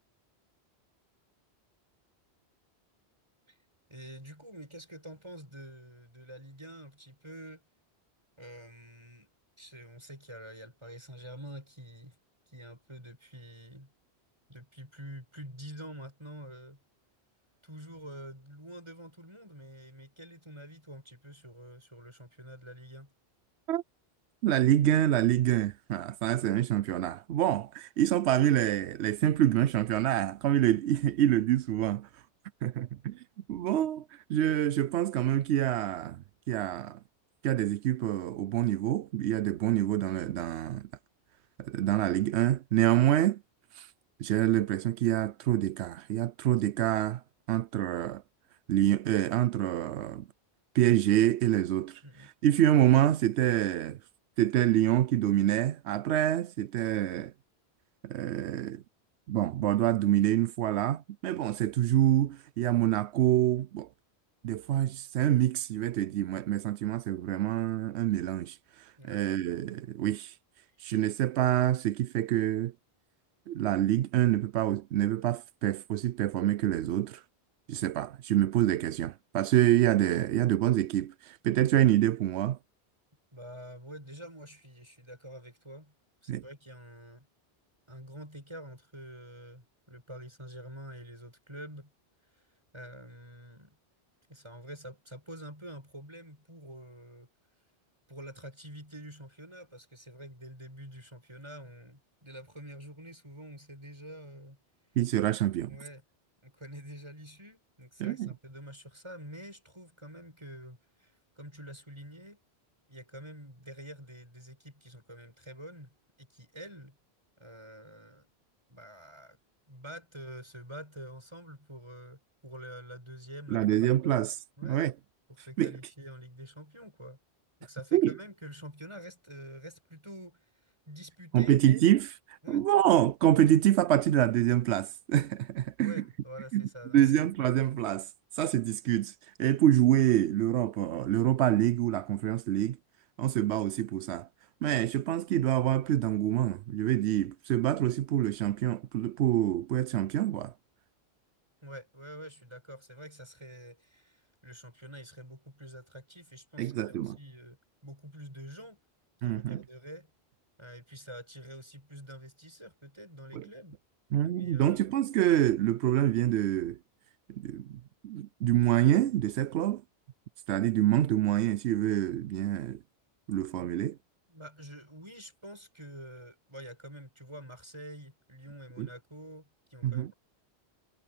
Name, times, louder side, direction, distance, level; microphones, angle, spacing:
voice 1, 3.9-7.6 8.4-9.3 9.6-12.2 12.5-13.9 14.5-16.8 17.6-23.1 52.0-52.3 69.0-69.2 83.3-85.9 86.2-87.3 87.9-91.9 92.3-92.4 92.7-93.8 94.3-97.3 98.1-104.6 105.7-106.0 106.4-112.4 112.9-117.0 117.4-118.3 118.7-119.4 119.7-124.1 124.6-124.8 125.3-127.2 127.6-130.4 130.9-131.5 132.4-132.6 135.8-137.0 151.6-158.8 159.2-160.1 160.6-163.8 164.4-164.9 174.3-180.1, equal, 25° right, 7.6 m, -47 dB
voice 2, 24.4-32.1 32.6-33.2 33.5-37.0 37.4-40.9 41.6-43.4 43.7-43.9 44.2-47.2 47.5-48.2 48.7-50.2 50.7-52.0 52.4-54.0 54.4-57.3 58.0-58.8 59.3-63.9 64.4-70.4 70.8-72.7 73.5-77.2 77.7-82.6 86.3-86.4 105.0-105.8 108.0-108.3 123.5-124.4 124.6-124.9 125.6-125.7 127.9-128.2 131.3-136.0 136.5-136.6 136.9-138.1 138.3-142.8 143.2-144.3 144.6-150.5 156.6-157.2 159.2-159.6 163.3-163.4 164.1-166.8 167.3-169.8 170.5-172.8 173.3-174.0 178.8-178.9 179.8-180.1, right 12 dB, 90° right, 0.9 m, -26 dB
omnidirectional pair, 1.1 m